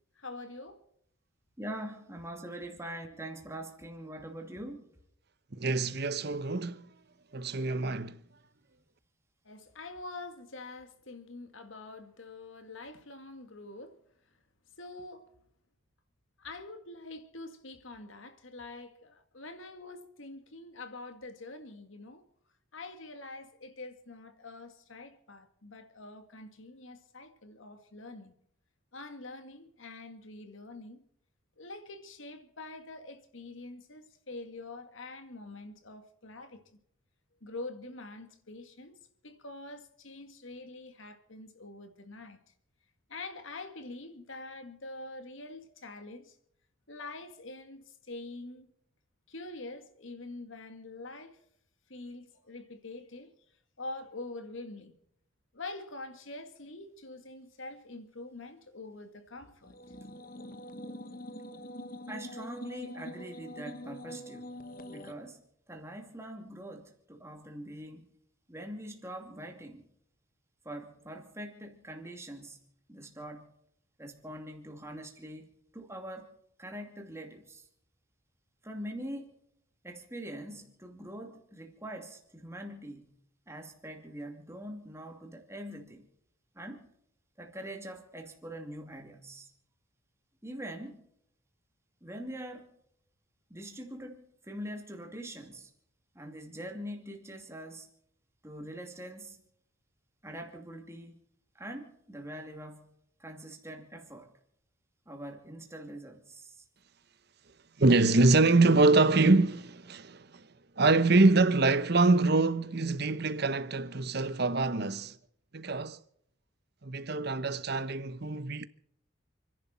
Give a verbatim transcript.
How are you? Yeah, I'm also very fine. Thanks for asking. What about you? Yes, we are so good. What's in your mind? Yes, I was just thinking about the lifelong growth. So, I would like to speak on that. Like, when I was thinking about the journey, you know, I realized it is not a straight path, but a continuous cycle of learning, unlearning, and relearning. Like, it's shaped by the experiences, failure, and moments of clarity. Growth demands patience because change rarely happens over the night. And I believe that the real challenge lies in staying curious even when life feels repetitive or overwhelming, while consciously choosing self improvement over the comfort. I strongly agree with that perspective because the lifelong growth to often being when we stop waiting for perfect conditions, they start responding to honestly to our correct relatives. From many experience to growth requires to humanity aspect we are don't know to the everything and the courage of exploring new ideas. Even when they are distributed familiar to rotations, and this journey teaches us to resilience, adaptability, and the value of consistent effort, our install results. Yes, listening to both of you, I feel that lifelong growth is deeply connected to self awareness because without understanding who we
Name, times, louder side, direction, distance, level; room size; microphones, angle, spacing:
voice 1, 0.2-0.8 9.4-14.0 14.8-15.3 16.4-22.2 22.7-28.4 28.9-31.0 31.6-36.6 37.4-39.0 39.2-42.4 43.1-46.4 46.9-48.7 49.3-51.4 51.9-53.3 53.8-55.0 55.5-59.9, left 2 dB, 70° left, 2.1 m, -45 dB
voice 2, 1.6-4.9 62.1-64.6 64.9-65.4 65.7-68.1 68.5-69.9 70.6-72.6 72.9-73.5 74.0-76.3 76.6-77.6 78.6-79.3 79.8-83.1 83.5-86.1 86.5-86.9 87.4-89.5 90.4-91.0 92.0-92.7 93.5-95.7 96.1-97.9 98.4-99.4 100.2-101.2 101.5-102.9 103.2-104.3 105.1-106.6, right 1 dB, 15° right, 2.6 m, -43 dB
voice 3, 5.5-6.9 7.3-8.2 107.8-110.5 110.8-115.2 115.5-116.0 116.8-118.7, right 3 dB, 50° right, 0.9 m, -25 dB
sound 1, 59.6-65.1, left 1 dB, 45° left, 1.1 m, -44 dB
29.0 x 11.0 x 4.3 m
head